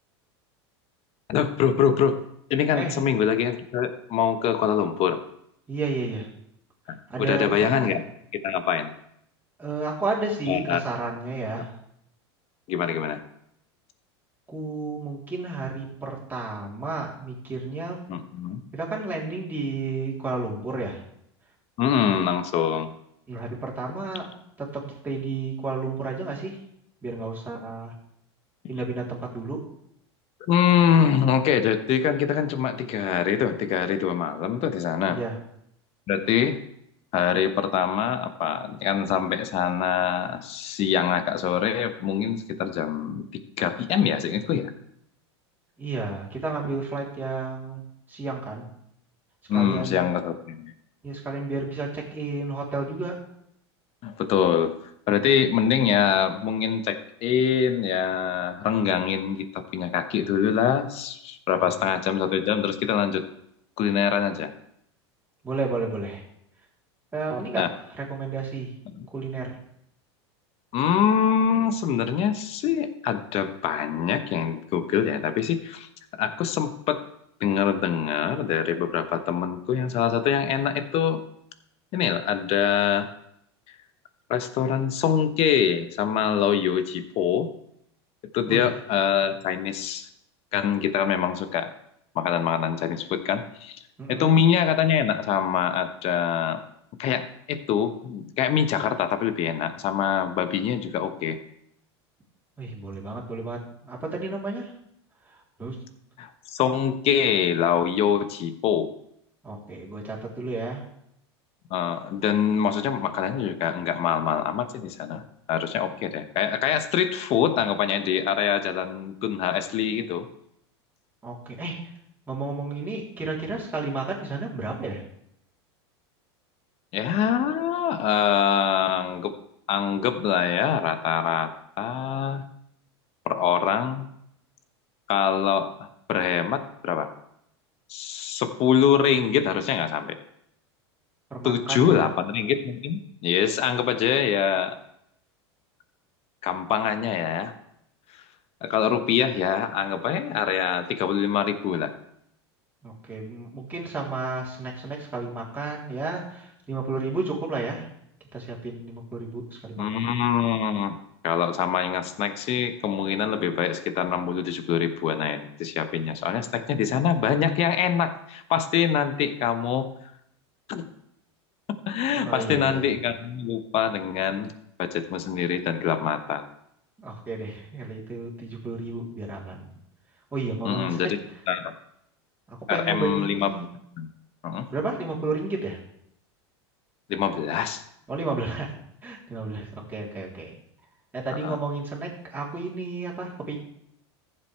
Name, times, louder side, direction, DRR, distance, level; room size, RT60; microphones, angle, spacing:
voice 1, 1.3-2.2 2.5-5.2 6.9-8.0 8.3-8.9 10.5-10.8 12.7-13.2 18.1-18.6 21.8-22.9 30.5-35.2 36.1-36.6 37.1-43.2 43.6-44.7 49.5-50.7 54.0-54.7 55.1-63.2 63.8-64.5 67.6-67.7 68.9-69.1 70.7-77.0 77.4-81.2 81.9-83.1 84.3-87.5 88.3-90.1 90.5-91.7 92.1-93.8 94.1-96.6 97.0-101.4 106.2-108.9 111.7-115.2 115.5-120.3 126.9-129.3 129.7-132.4 133.3-134.0 135.1-137.1 137.9-140.2 141.4-144.7 146.4-147.5 148.6-151.9 159.8-161.0 161.2-169.9 170.7-170.8 171.9-174.5 174.8-176.5 180.6-181.2 181.5-181.7 182.7-183.5 184.0-184.1 184.4-184.7 187.1-187.8 191.4-191.6, left 9 dB, 45° left, 11 dB, 1.0 m, -24 dB
voice 2, 5.7-6.3 7.1-7.9 9.6-11.7 14.5-18.0 18.7-21.0 22.1-22.3 23.3-24.3 24.6-26.6 27.0-27.9 28.7-29.6 35.1-35.4 45.8-47.8 48.1-48.7 49.5-50.1 51.0-53.2 61.6-61.7 65.4-66.2 67.1-68.7 69.1-69.5 88.5-88.6 94.0-94.4 102.6-104.7 105.2-105.8 109.4-110.8 121.2-121.9 122.3-125.0 141.3-142.1 152.8-157.9 158.3-160.1 172.2-172.9 177.0-179.7 180.3-181.1 182.5-183.7 184.7-185.8 188.1-188.7 189.0-190.5 191.1-193.6, right 3 dB, 15° right, -4 dB, 3.4 m, -32 dB
14.5 x 7.7 x 3.3 m, 0.73 s
hypercardioid pair, 95°, 14 cm